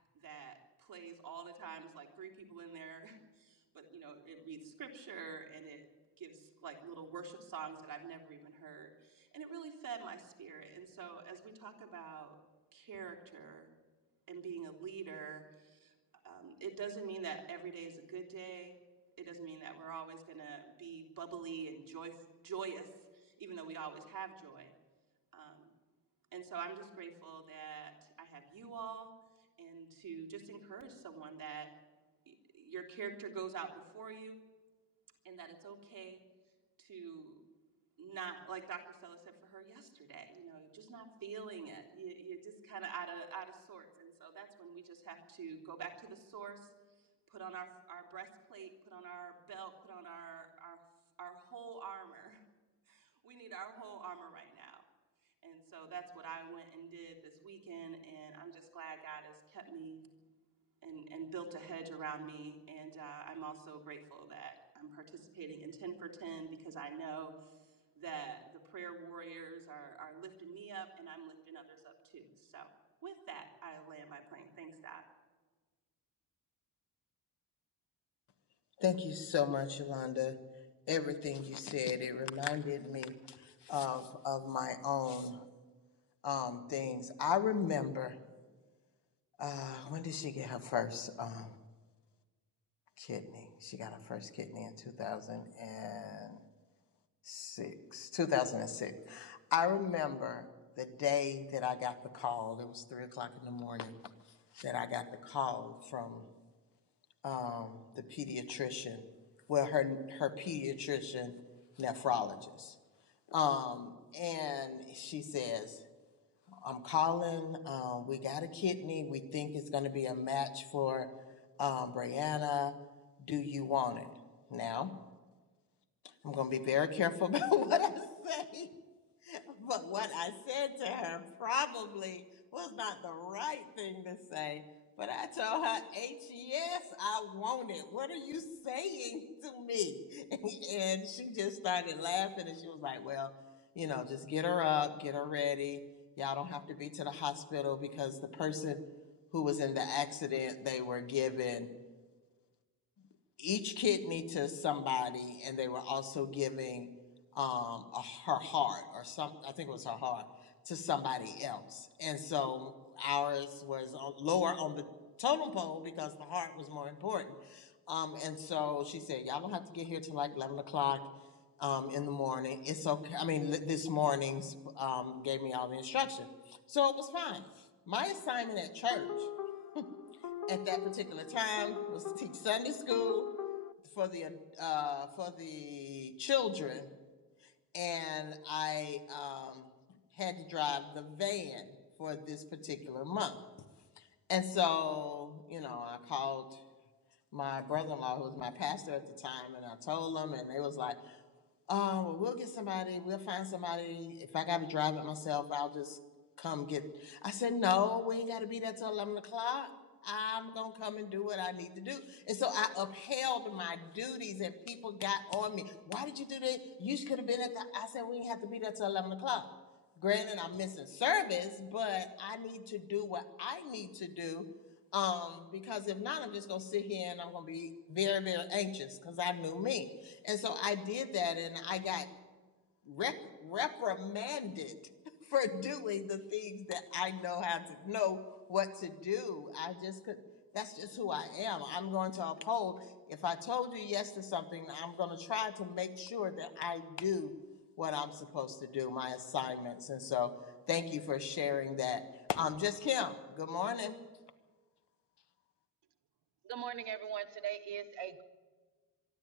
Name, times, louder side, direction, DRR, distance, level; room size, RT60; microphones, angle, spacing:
voice 1, 0.1-5.9 6.2-12.4 12.7-13.7 14.3-15.9 16.2-18.7 19.2-22.2 22.4-24.7 25.3-25.7 26.3-29.1 29.6-31.7 32.3-34.4 35.2-36.2 36.8-37.4 38.0-46.7 47.0-50.8 51.2-52.4 52.9-54.8 55.4-60.0 60.8-72.7 73.0-75.0, right 6 dB, 55° right, 0 dB, 3.3 m, -47 dB
voice 2, 78.8-80.3 80.9-85.4 86.2-88.2 89.4-91.6 93.0-96.4 97.2-100.4 100.8-103.9 104.5-106.2 107.2-109.0 109.5-111.3 111.8-112.7 113.3-115.8 116.5-121.1 121.6-122.7 123.2-124.1 124.5-124.9 126.2-128.7 129.2-132.2 132.5-134.6 135.0-143.3 143.7-145.8 146.2-148.8 149.3-151.7 153.4-156.9 157.3-160.2 160.7-164.8 165.2-171.0 171.6-177.4 177.9-179.3 179.7-179.9 180.5-183.3 183.9-186.9 187.7-189.7 190.2-191.7 192.0-193.4 194.3-196.6 197.3-201.2 201.7-206.0 206.4-209.7 210.0-219.4 220.0-224.4 224.9-232.1 232.9-234.7 235.3-238.2 238.5-240.2 240.5-247.3 247.8-250.3 250.7-252.0 252.3-253.9, left 8 dB, 85° left, 10 dB, 1.6 m, -36 dB
sound 1, 178.9-183.7, left 11 dB, 55° left, 0.9 m, -41 dB
voice 3, 256.4-258.2, right 10 dB, 85° right, 10 dB, 1.3 m, -40 dB
23.5 x 12.5 x 9.2 m, 1.3 s
wide cardioid pair, 160°, 40 cm